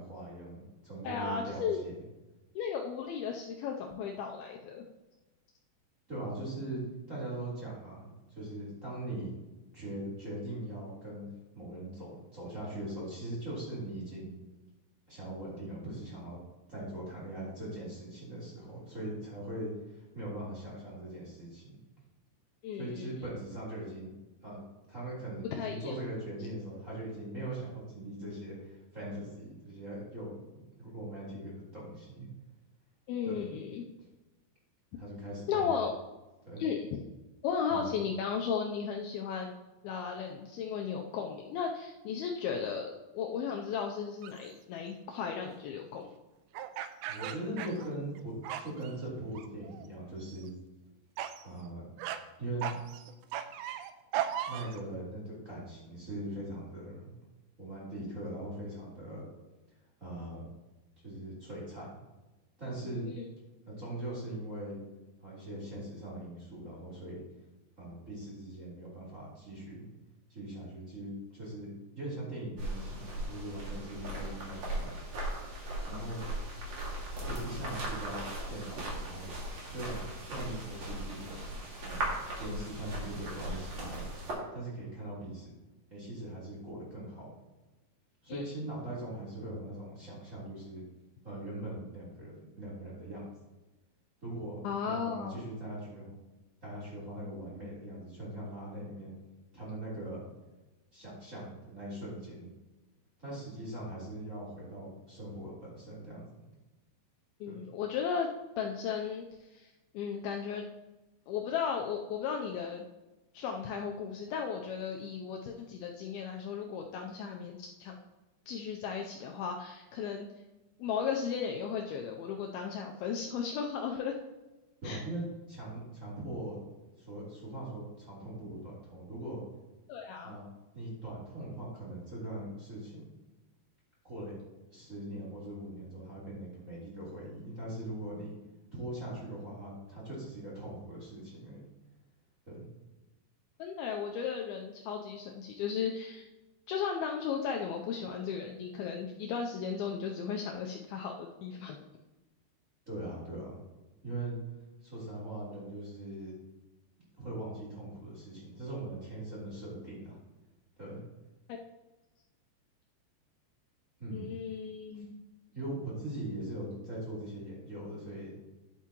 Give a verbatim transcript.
话一样，从对啊，就那边了是解。那个无力的时刻总会到来的。对啊，就是大家都讲啊，就是当你决决定要跟某个人走走下去的时候，其实就是你已经想要稳定，而不是想要再做谈恋爱这件事情的时候，所以才会没有办法想象这件事情。嗯所以其实本嗯嗯，质上就已经，呃，他们可能不已太一样。经做这个决定的时候，他就已经没有想要经历这些 fantasy 这些又 romantic 的东西，嗯对，嗯嗯。他就开始那找，我对，嗯，我很好奇，嗯。你刚刚说你很喜欢《La La Land》，是因为你有共鸣。那你是觉得，我我想知道是是哪一哪一块让你觉得有共鸣？我觉得就跟我就跟这部电影一样，就是呃，因为那个那个感情是非常的罗曼蒂克，然后非常的呃，就是璀璨，但是嗯呃，终究是因为啊、一些现实上的因素，然后所以呃彼此之间没有办法继续继续下去，继续就是有点像电影的剧情啊，就是完全是因为没有办法，然后就不像是在现场的时候，虽然虽然说是一个电视看出一个关系，但是可以看到彼此，哎、其实还是过得更好。所以其实脑袋中还是会有那种想象，就是呃原本两个人两个人的样子，如果两个人继哦，续待下去的待下去的话，那个完美的样子，就很像拉那里面他们那个想象的那一瞬间，但实际上还是要回到生活的本身这样子。对，嗯，我觉得本身，嗯，感觉我不知道，我我不知道你的状态或故事，但我觉得以我自己的经验来说，如果当下勉强继续在一起的话，可能某一个时间点又会觉得，我如果当下有分手就好了。对啊，因为强强迫说俗话说长痛不如短痛，如果对啊，呃你短痛的话，可能这段事情过了十年或者五年之后，它会变成一个美丽的回忆。但是如果你拖下去的话，它它就只是一个痛苦的事情而已。对，真的耶，我觉得人超级神奇，就是就算当初再怎么不喜欢这个人，你可能一段时间之后，你就只会想得起他好的地方。对啊，对啊，因为说实在话，人就是会忘记痛苦的事情，这是我们的天生的设定啊。对，嗯，嗯因为我自己也是有在做这些研究的，所以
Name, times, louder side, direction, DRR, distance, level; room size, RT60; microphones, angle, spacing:
voice 1, 0.0-1.9 6.1-9.3 9.7-11.3 11.5-14.3 15.1-16.4 16.7-21.8 22.7-24.1 24.4-24.6 24.9-32.3 33.2-33.5 35.0-35.7 36.4-36.6 37.7-37.8 47.1-48.3 48.6-50.5 51.4-51.9 52.4-52.7 54.5-57.2 57.6-59.2 60.0-60.4 61.0-61.9 62.6-63.0 63.7-64.8 65.2-67.2 67.8-69.8 70.3-74.9 75.9-76.2 77.2-79.3 79.6-81.3 81.8-82.0 82.4-84.0 84.5-85.5 85.9-87.3 88.2-90.8 91.2-93.2 94.2-96.1 96.6-99.1 99.5-100.2 100.9-102.5 103.2-106.2 107.4-107.6 124.8-126.6 127.0-129.4 130.2-130.4 130.7-133.1 134.0-134.3 134.7-138.3 138.7-141.6 142.5-142.7 152.9-153.6 154.0-154.4 154.8-156.3 157.2-160.2 160.8-161.0 164.0-164.3 164.9-165.1 165.5-168.3, right 1 dB, 20° right, -7 dB, 3.3 m, -41 dB
voice 2, 1.0-1.8 2.6-4.8 22.6-23.1 25.5-25.9 33.1-33.8 35.5-35.9 36.6-36.9 37.4-39.5 39.8-46.2 62.9-63.3 88.3-88.5 94.6-95.4 107.4-108.3 108.6-110.7 111.3-112.9 113.3-118.0 118.5-120.3 120.8-124.2 124.8-125.0 129.9-130.3 143.6-146.3 146.7-151.8 161.5-161.6 164.1-165.2, left 7 dB, 85° left, 2 dB, 2.2 m, -35 dB
Dogs Barking, 44.2-44.5 46.5-48.2 48.4-49.0 49.4-49.9 50.2-50.5 51.2-51.4 52.0-52.2 52.6-54.8, right 10 dB, 85° right, 2.8 m, -37 dB
sound 1, 72.6-84.3, right 1 dB, 45° right, 2.8 m, -38 dB
11.0 x 8.2 x 3.0 m, 1.1 s
omnidirectional pair, 5.1 m